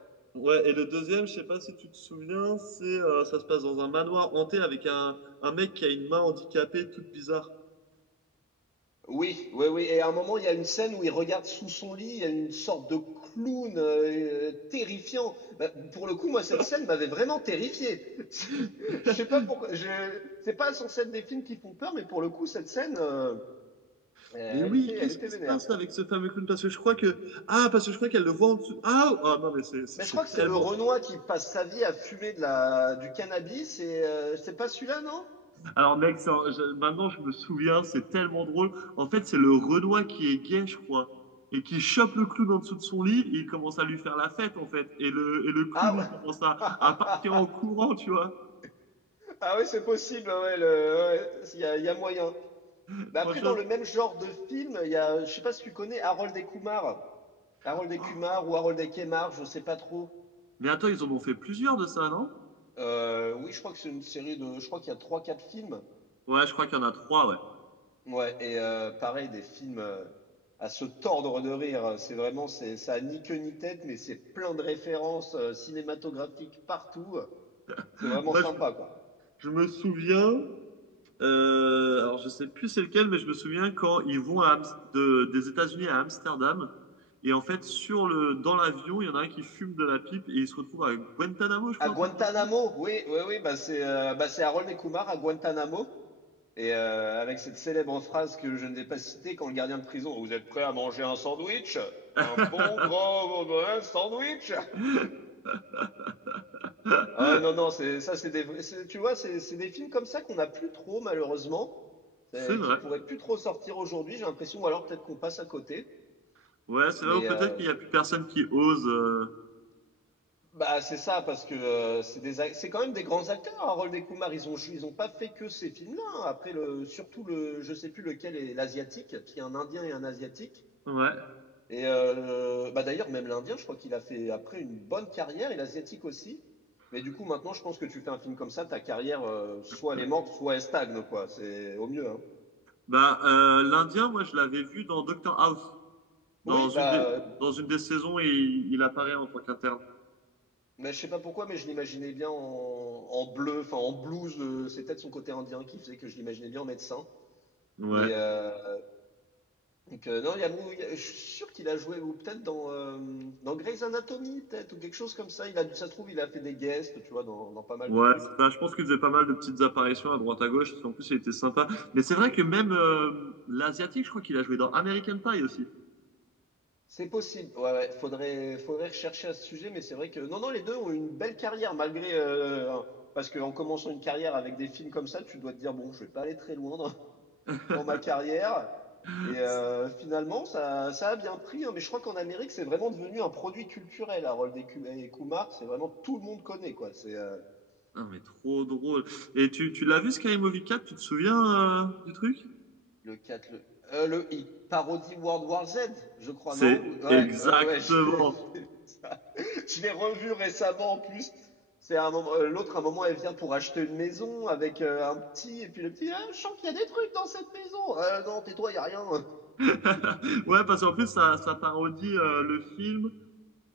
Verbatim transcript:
Ouais, et le deuxième, je sais pas si tu te souviens, c'est euh, ça se passe dans un manoir hanté avec un, un mec qui a une main handicapée toute bizarre. Oui, oui, oui. Et à un moment, il y a une scène où il regarde sous son lit, il y a une sorte de clown euh, terrifiant. Bah, pour le coup, moi, cette scène m'avait vraiment terrifié. Je sais pas pourquoi. Je... C'est pas censé être des films qui font peur, mais pour le coup, cette scène, euh, Mais elle oui, était, elle qu'est-ce était qui se vénère. passe avec ce fameux clown? Parce que je crois que. Ah, parce que je crois qu'elle le voit en dessous. Ah, ah non, mais c'est c'est- Mais je crois c'est que c'est le tellement. Renoir qui passe sa vie à fumer de la, du cannabis et euh, c'est pas celui-là, non? Alors, mec, c'est un- je- maintenant je me souviens, c'est tellement drôle. En fait, c'est le Renoir qui est gay, je crois. Et qui chope le clown en dessous de son lit et il commence à lui faire la fête, en fait. Et le, et le Ah, clown, il ouais. commence à, à partir en courant, tu vois. Ah oui, c'est possible, ouais, le, ouais, il y a, il y a moyen. Mais après, dans Franchement. le même genre de film, il y a, je sais pas si tu connais Harold et Kumar. Harold et Kumar ou Harold et Kemar, je sais pas trop. Mais attends, ils en ont fait plusieurs de ça, non? Euh, oui, je crois que c'est une série de, je crois qu'il y a trois, quatre films. Ouais, je crois qu'il y en a trois, ouais. Ouais, et euh, pareil, des films euh, à se tordre de rire. C'est vraiment, c'est, ça a ni queue ni tête, mais c'est plein de références euh, cinématographiques partout. C'est vraiment Moi, je, sympa, quoi. je me souviens. Euh, alors, je sais plus c'est lequel, mais je me souviens quand ils vont à Ams- de- des États-Unis à Amsterdam. Et en fait, sur le, dans l'avion, il y en a un qui fume de la pipe et il se retrouve à Guantanamo, je À crois, un truc comme ça. Guantanamo, oui, oui, oui, bah c'est euh, bah c'est Harold et Kumar à Guantanamo. Et euh, avec cette célèbre phrase que je ne vais pas citer, quand le gardien de prison, vous êtes prêt à manger un sandwich? Un bon gros bon sandwich? Ah non, non, c'est ça, c'est des vrais- c'est- tu vois, c'est c'est des films comme ça qu'on n'a plus trop, malheureusement, C'est euh, qui vrai. pourraient plus trop sortir aujourd'hui, j'ai l'impression, ou alors peut-être qu'on passe à côté. Ouais, c'est vrai, ou Mais peut-être qu'il euh, n'y a plus personne qui ose. euh, bah c'est ça, parce que euh, c'est des ac- c'est quand même des grands acteurs, Harold et Kumar, ils ont jou- ils ont pas fait que ces films-là, hein. Après le surtout le je sais plus lequel est l'asiatique, parce qu'il y a un indien et un asiatique. Ouais. Et euh, bah d'ailleurs même l'indien, je crois qu'il a fait après une bonne carrière, et l'asiatique aussi. Mais du coup maintenant je pense que tu fais un film comme ça, ta carrière euh, soit elle est morte, soit elle stagne quoi, c'est au mieux, hein. Bah, euh, l'Indien, moi, je l'avais vu dans Doctor House. Dans Oui, une des, bah dans une des saisons, il, il apparaît en tant qu'interne. mais je sais pas pourquoi, mais je l'imaginais bien en, en bleu, enfin en blouse, euh, c'est peut-être son côté indien qui faisait que je l'imaginais bien en médecin. Mais Ouais. euh, donc, euh, non, il y a, il y a- je suis sûr qu'il a joué, ou peut-être dans, euh, dans Grey's Anatomy, peut-être, ou quelque chose comme ça. Il a, ça se trouve, il a fait des guests, tu vois, dans, dans pas mal de Ouais, trucs. c'est ça. Je pense qu'il faisait pas mal de petites apparitions à droite à gauche. En plus, il était sympa. Mais c'est vrai que même euh, l'Asiatique, je crois qu'il a joué dans American Pie aussi. C'est possible. Ouais, ouais. Faudrait, faudrait rechercher à ce sujet, mais c'est vrai que non, non, les deux ont une belle carrière malgré, euh, parce qu'en commençant une carrière avec des films comme ça, tu dois te dire bon, je vais pas aller très loin dans, dans ma carrière. Et euh, finalement, ça, ça a bien pris, hein. Mais je crois qu'en Amérique, c'est vraiment devenu un produit culturel, Harold et Ku- et Kumar. C'est vraiment tout le monde connaît, quoi. C'est euh, Ah, mais trop drôle. Et tu, tu l'as vu, Scary Movie quatre, tu te souviens euh, du truc? le quatre, le, euh, le, il parodie World War Z, je crois, non? C'est Ouais, ouais, ouais. Je l'ai exactement. je l'ai vu ça. Je l'ai revu récemment en plus. C'est un moment, euh, l'autre, un moment, elle vient pour acheter une maison avec euh, un petit, et puis le petit, ah, je sens qu'il y a des trucs dans cette maison. Euh, non, tais-toi, il y a rien. Ouais, parce qu'en plus, ça, ça parodie euh, le film.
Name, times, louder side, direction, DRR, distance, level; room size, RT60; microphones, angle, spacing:
voice 1, 0.3-1.7 2.0-5.1 5.4-7.5 16.5-16.6 18.4-19.5 24.5-25.1 25.5-30.0 30.3-30.7 35.6-41.1 41.5-46.9 47.2-48.3 52.9-53.5 58.0-58.1 60.6-62.3 66.3-67.4 78.0-78.6 79.4-80.5 81.2-86.7 87.2-91.9 102.2-102.9 104.7-105.1 105.4-107.4 112.5-112.8 116.7-119.3 130.9-131.2 140.0-140.1 142.9-145.6 146.4-147.1 147.4-149.8 157.8-158.1 167.9-175.7 187.5-188.0 189.1-189.3 197.9-202.4 206.6-206.8 207.1-208.3 219.6-223.1, right 4 dB, 65° right, 12 dB, 0.9 m, -27 dB
voice 2, 9.1-15.3 15.6-23.4 24.3-25.6 30.0-35.3 45.7-46.1 46.6-47.4 49.2-52.3 53.1-57.0 57.6-60.1 62.8-65.8 68.1-70.1 70.6-77.3 78.0-78.7 91.8-95.9 96.6-104.7 105.0-105.1 107.2-111.7 112.3-115.8 117.1-117.6 120.5-130.5 131.7-136.4 136.9-142.2 146.5-147.2 150.8-157.0 157.9-158.8 159.9-168.0 176.9-182.8 183.2-186.9 187.7-188.7 189.2-197.4 203.0-204.4 204.7-208.2 208.5-208.6 209.0-211.3 211.8-219.2, left 1 dB, 15° left, 3 dB, 1.2 m, -32 dB
29.5 x 26.0 x 5.5 m, 1.3 s
head